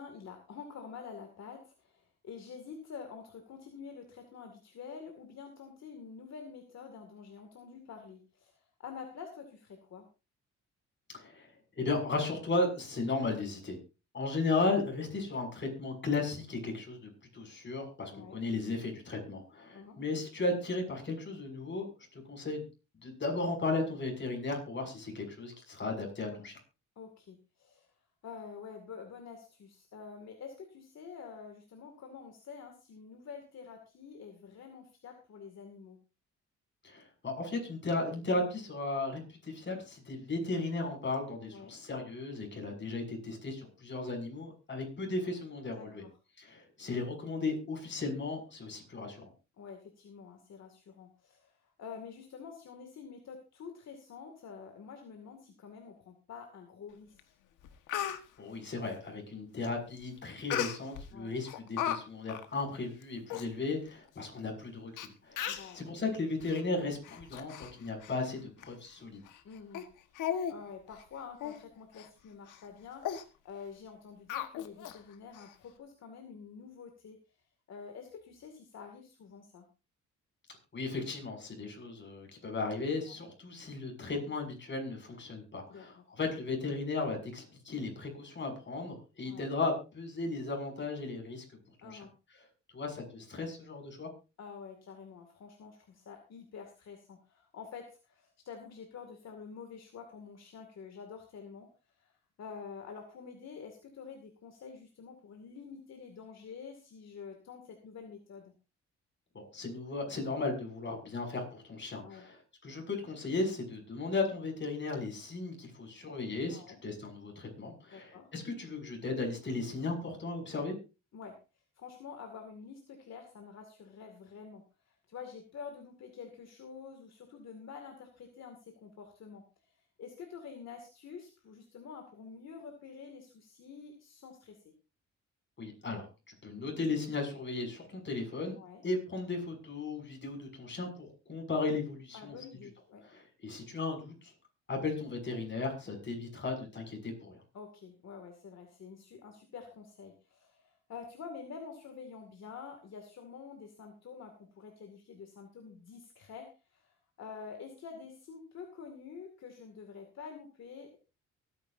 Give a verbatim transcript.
il a encore mal à la patte et j'hésite entre continuer le traitement habituel ou bien tenter une nouvelle méthode hein, dont j'ai entendu parler. À ma place, toi, tu ferais quoi? Eh bien, rassure-toi, c'est normal d'hésiter. En général, rester sur un traitement classique est quelque chose de plutôt sûr parce qu'on Ouais. connaît les effets du traitement. Mhm. Mais si tu es attiré par quelque chose de nouveau, je te conseille de d'abord en parler à ton vétérinaire pour voir si c'est quelque chose qui sera adapté à ton chien. Ok. Euh, ouais, bo- bonne astuce. Euh, mais est-ce que tu sais euh, justement comment on sait hein, si une nouvelle thérapie est vraiment fiable pour les animaux? Alors, en fait, une, théra- une thérapie sera réputée fiable si tes vétérinaires en parlent dans des sources Ouais, sérieuses et qu'elle a déjà été testée sur plusieurs animaux avec peu d'effets secondaires relevés. d'accord. Si elle est recommandée officiellement, c'est aussi plus rassurant. Ouais, effectivement, hein, c'est rassurant. Heu, mais justement, si on essaie une méthode toute récente, heu, moi je me demande si quand même on prend pas un gros risque. Bon, oui, c'est vrai, avec une thérapie très récente, le Ouais, risque d'effets secondaires imprévus est plus élevé parce qu'on n'a plus de recul. C'est pour ça que d'accord. les vétérinaires restent prudents tant qu'il n'y a pas assez de preuves solides. Mmh. Ouais, parfois, hein, quand le traitement classique ne marche pas bien, heu, j'ai entendu dire que les vétérinaires, hein, proposent quand même une nouveauté. Heu, est-ce que tu sais si ça arrive souvent ça? Oui, effectivement, c'est des choses euh, qui peuvent arriver, Ouais, surtout si le traitement habituel ne fonctionne pas. En d'accord. fait, le vétérinaire va t'expliquer les précautions à prendre et il Ouais. t'aidera à peser les avantages et les risques pour ton Hein, chien. hein. Toi, ça te stresse ce genre de choix? Ah ouais, carrément, hein. Franchement, je trouve ça hyper stressant. En fait, je t'avoue que j'ai peur de faire le mauvais choix pour mon chien que j'adore tellement. Heu, alors pour m'aider, est-ce que tu aurais des conseils justement pour limiter les dangers si je tente cette nouvelle méthode? Bon, c'est nouveau c'est normal de vouloir bien faire pour ton chien. Ouais, Ce que je peux te conseiller, c'est de demander à ton vétérinaire les signes qu'il faut surveiller si tu ouais, testes un nouveau traitement. d'accord. Est-ce que tu veux que je t'aide à lister les signes importants à observer? Ouais, franchement, avoir une liste claire, ça me rassurerait vraiment. Tu vois, j'ai peur de louper quelque chose ou surtout de mal interpréter un de ses comportements. Est-ce que tu aurais une astuce pour justement, hein, pour mieux repérer les soucis sans stresser? Oui, alors, tu peux noter les signes à surveiller sur ton téléphone Ouais. et prendre des photos ou vidéos de ton chien pour comparer Ah, l'évolution au bonne fil du idée, temps. ouais. Et si tu as un doute, appelle ton vétérinaire, ça t'évitera de t'inquiéter pour rien. OK, ouais, ouais, c'est vrai, c'est une su un super conseil. Heu, tu vois, mais même en surveillant bien, il y a sûrement des symptômes, hein, qu'on pourrait qualifier de symptômes discrets. Heu, est-ce qu'il y a des signes peu connus que je ne devrais pas louper?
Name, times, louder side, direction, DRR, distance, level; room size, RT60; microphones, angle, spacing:
voice 1, 0.0-10.1 18.1-18.4 19.7-20.0 26.3-26.4 27.0-27.9 28.2-36.0 41.5-41.8 45.8-46.1 49.6-57.3 61.1-61.3 65.4-65.8 69.4-69.9 70.5-77.2 77.7-79.7 83.1-83.2 85.7-86.1 89.2-89.6 91.8-92.1 94.4-102.1 102.4-108.5 112.0-112.3 116.5-116.8 117.9-118.3 121.1-134.7 138.6-138.8 142.1-143.0 145.9-146.0 147.5-161.0, left 6 dB, 60° left, 4 dB, 2.3 m, -48 dB
voice 2, 11.1-11.5 11.8-13.8 14.1-22.6 23.0-26.5 36.8-46.0 46.4-49.2 58.4-69.2 80.7-91.4 91.9-92.0 92.7-94.1 109.3-120.7 135.6-138.6 138.8-142.4 143.0-144.3 144.7-147.4, left 3 dB, 40° left, 2 dB, 6.5 m, -35 dB
Speech, 57.2-57.3 57.6-58.2 60.5-61.1 61.5-62.0 62.3-62.5 63.0-63.1 63.3-63.5 64.2-64.3 65.0-65.1 65.4-65.7 66.4-66.6 67.0-67.7 68.0-68.2 68.6-68.7 69.3-69.4 69.7-69.9 70.2-70.6 70.9-71.0 71.4-71.6 72.0-72.1 72.5-72.7 73.0-73.2 74.3-75.0 75.3-75.4, left 10 dB, 85° left, 1.5 m, -36 dB
23.5 x 10.0 x 2.7 m, 0.30 s
cardioid pair, 90°, 30 cm